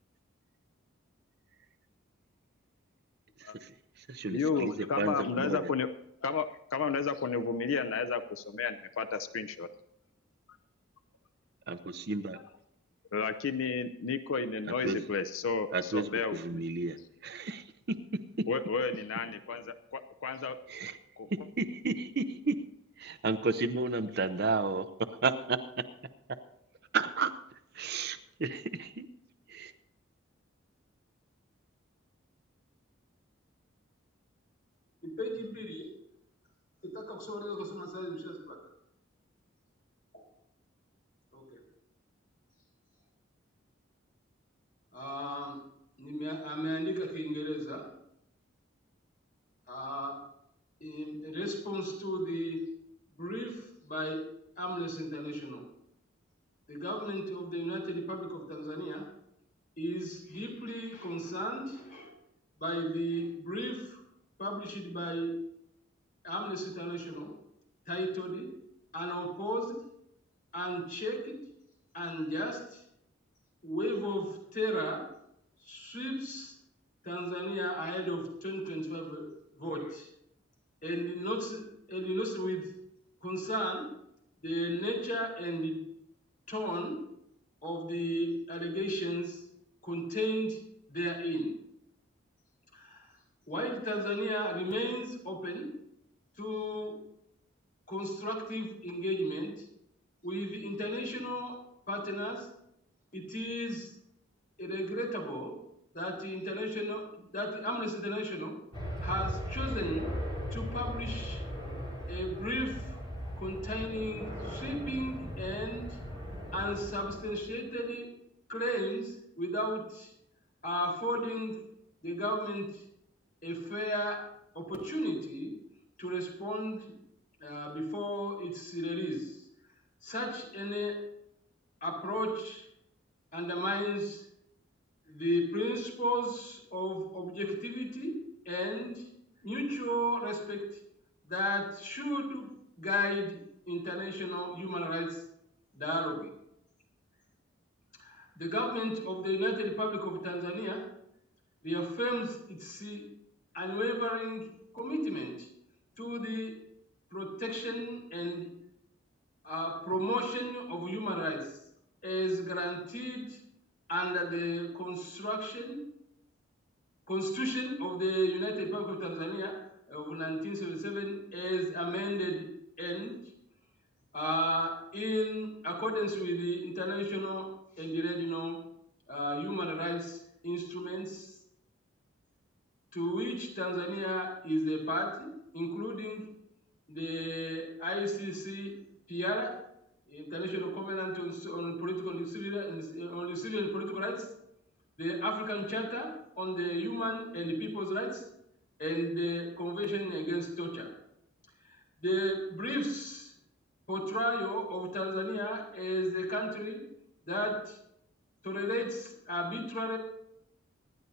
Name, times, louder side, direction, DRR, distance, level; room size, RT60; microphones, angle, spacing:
voice 1, 3.4-5.7 11.7-12.4 14.7-15.0 15.7-17.0 17.2-18.0 18.4-18.5 20.7-21.0 21.6-22.6 23.0-24.9 25.2-25.6 26.9-27.3 27.7-29.0 29.6-29.7, right 3 dB, 55° right, 11 dB, 0.7 m, -32 dB
voice 2, 4.3-5.9 6.2-9.7 13.1-16.6 18.5-19.6 19.9-20.5 21.2-21.3, left 5 dB, 90° left, 9 dB, 0.6 m, -32 dB
voice 3, 35.0-35.8 36.9-38.6 41.3-41.4 44.9-45.6 46.0-47.9 49.7-50.2 50.8-52.6 53.2-54.2 54.6-55.6 56.7-59.1 59.8-62.1 62.6-64.0 64.4-65.4 66.2-67.3 67.9-68.5 68.9-69.8 70.5-71.4 71.9-72.8 73.6-75.0 75.6-76.5 77.0-79.3 79.5-80.1 80.8-82.7 83.2-83.8 84.4-85.8 86.5-87.0 87.6-89.4 89.8-90.6 90.9-91.5 92.7-93.0 93.5-95.7 96.4-97.0 97.9-99.5 100.2-101.5 101.9-102.5 103.1-103.9 104.6-105.5 105.9-108.5 109.0-110.1 110.5-111.4 112.1-113.0 113.4-115.9 116.5-118.1 118.5-120.1 120.6-121.6 122.0-122.7 123.4-124.2 124.5-125.5 126.0-126.8 127.4-129.3 130.0-130.9 131.8-132.6 133.3-134.2 135.1-138.2 138.5-139.0 139.4-140.6 141.3-142.5 142.8-143.4 143.7-145.2 145.7-146.3 148.0-150.8 151.6-153.0 153.5-154.5 154.7-155.5 156.0-156.5 157.1-158.5 159.4-161.5 162.0-163.4 163.9-165.8 167.1-169.6 169.9-172.5 172.8-173.2 174.1-177.5 177.8-178.6 179.1-181.3 182.9-186.2 186.9-188.7 189.1-189.5 190.1-194.3 195.0-198.2 198.8-200.9 202.0-203.3 203.9-206.8 207.3-207.8 208.4-210.0, equal, 45° left, 0 dB, 4.3 m, -34 dB
sound 1, 108.7-117.5, equal, 25° left, 4.2 m, -38 dB
25.0 x 11.0 x 2.8 m, 0.78 s
head